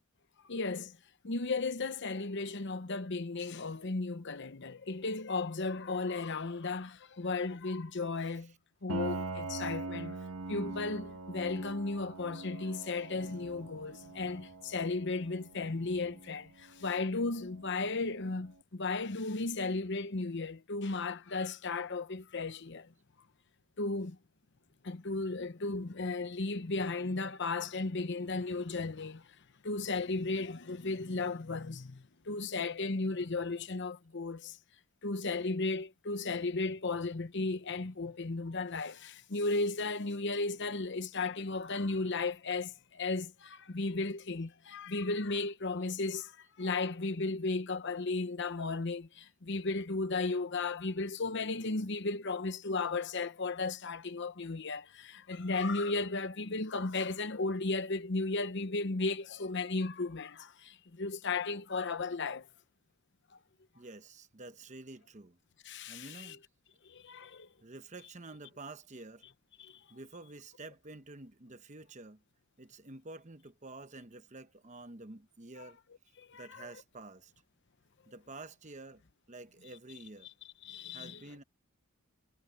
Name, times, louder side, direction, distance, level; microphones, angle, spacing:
voice 1, 0.5-1.0 1.2-8.5 8.8-10.2 10.5-22.9 23.8-24.2 24.8-29.2 29.6-34.6 35.0-62.5 65.6-66.4 66.8-67.5 69.6-69.8 76.2-76.7 80.6-81.2, left 3 dB, 55° left, 0.9 m, -35 dB
voice 2, 8.2-8.6 63.7-65.4 65.9-66.4 67.6-69.2 69.9-72.2 72.6-75.8 76.3-77.3 78.1-79.0 79.3-80.3 80.9-81.4, right 2 dB, 35° right, 1.0 m, -49 dB
Piano, 8.9-18.5, right 3 dB, 90° right, 1.4 m, -43 dB
head